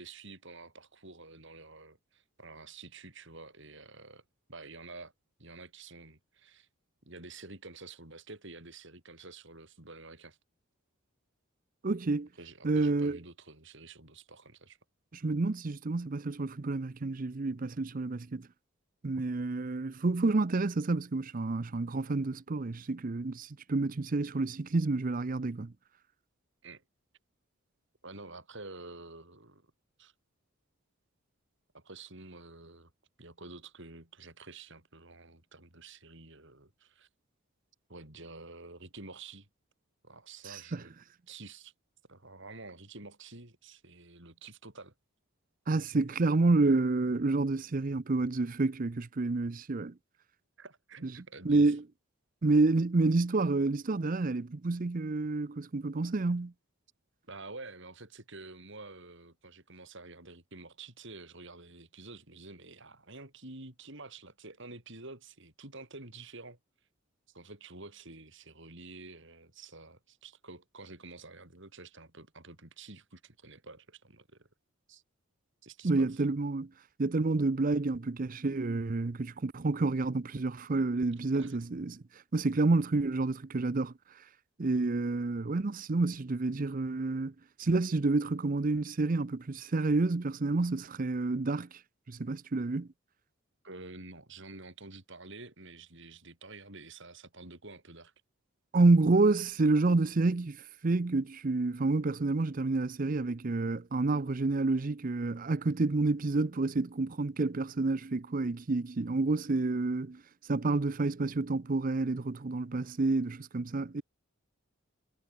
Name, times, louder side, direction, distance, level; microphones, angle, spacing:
voice 1, 0.0-4.2 4.5-5.1 5.4-6.7 7.0-10.4 12.4-14.8 26.6-26.8 28.0-29.7 30.0-30.1 31.7-32.9 33.2-37.1 37.9-39.5 40.0-40.9 41.3-41.7 42.1-44.9 50.6-51.7 57.3-66.6 67.3-74.5 74.9-75.0 75.6-76.2 81.3-81.6 93.6-98.1, right 3 dB, 60° right, 4.7 m, -49 dB
voice 2, 11.8-12.3 12.6-13.2 15.1-18.4 19.0-25.7 40.4-40.8 45.7-49.9 51.2-51.8 52.4-56.5 75.8-76.7 77.0-82.0 82.3-83.9 84.6-87.3 87.6-91.7 92.1-92.9 98.7-110.2 110.5-114.0, right 3 dB, 40° right, 0.6 m, -29 dB
head